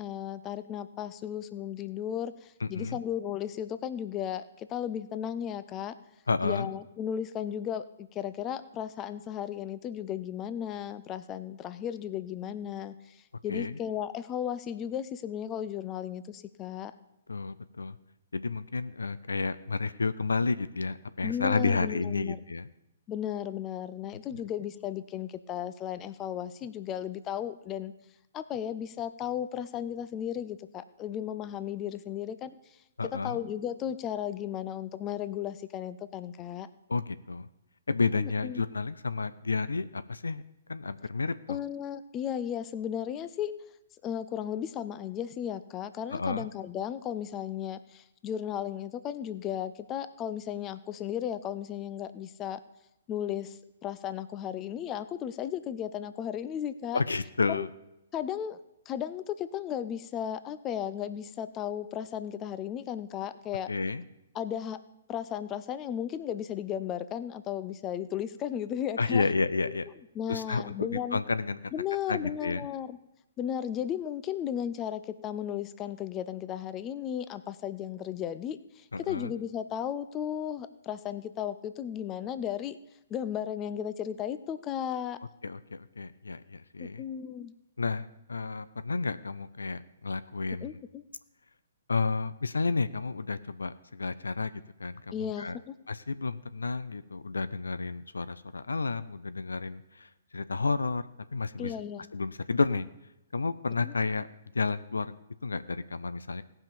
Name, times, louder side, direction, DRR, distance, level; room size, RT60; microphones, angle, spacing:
voice 1, 0.0-5.9 6.4-16.9 21.2-22.4 23.1-27.9 28.3-32.5 33.0-36.7 38.1-38.6 41.5-43.5 44.0-52.6 53.1-57.0 57.5-57.7 58.1-58.6 58.9-63.7 64.3-64.8 65.1-69.2 69.6-69.8 70.1-71.2 71.7-73.0 73.4-82.8 83.1-85.2 86.8-87.5 90.6-91.0 95.1-95.7 101.6-102.1 103.8-103.9, left 9 dB, 25° left, 13 dB, 0.6 m, -35 dB
voice 2, 2.6-3.0 6.3-6.7 13.5-13.8 17.3-18.0 18.3-22.7 33.0-33.4 36.9-37.5 37.9-40.4 40.7-41.6 46.1-46.5 56.9-57.7 63.7-64.0 69.0-69.9 70.3-70.7 71.1-71.6 72.1-72.7 78.9-79.3 85.4-87.0 87.8-90.7 91.9-95.6 95.9-101.1 101.3-101.7 102.1-102.9 103.3-104.3 104.5-106.4, left 4 dB, 80° left, 14 dB, 0.5 m, -31 dB
17.0 x 5.8 x 6.9 m, 0.87 s
figure-of-eight pair, 125°, 0 cm